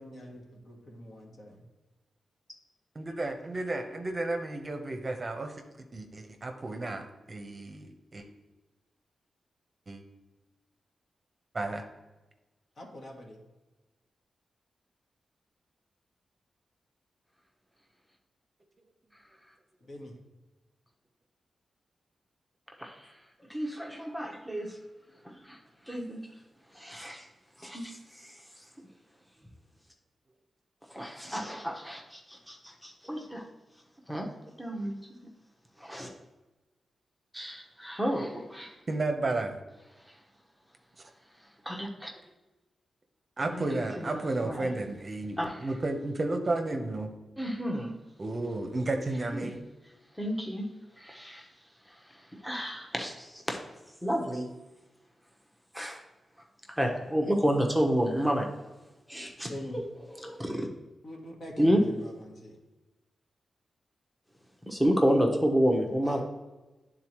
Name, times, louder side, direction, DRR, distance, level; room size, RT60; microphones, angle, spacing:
voice 1, 0.0-1.5 12.8-13.4 19.8-20.1 59.5-59.8 61.0-62.6 66.0-66.2, left 1 dB, 60° left, -1 dB, 1.5 m, -44 dB
voice 2, 2.9-5.5 5.9-8.2 9.9-10.0 11.5-11.8 38.9-39.6 42.2-42.3 43.4-47.1 48.2-49.6, right 2 dB, 35° right, 5 dB, 0.7 m, -32 dB
voice 3, 23.5-24.8 25.4-25.6 25.9-26.2 26.7-27.2 27.6-28.3 30.9-33.4 34.1-34.3 34.6-35.0 35.8-36.1 37.3-38.7 41.7-42.1 43.5-43.7 44.0-44.7 45.4-45.5 47.4-47.9 49.3-49.5 50.2-50.7 51.0-51.5 52.4-53.6 54.0-54.5 55.7-56.0 56.7-58.5 59.1-59.8 60.2-60.7 61.6-61.8 64.7-66.2, equal, ahead, 1 dB, 0.9 m, -30 dB
10.5 x 3.8 x 3.0 m, 1.1 s
wide cardioid pair, 100°, 0 cm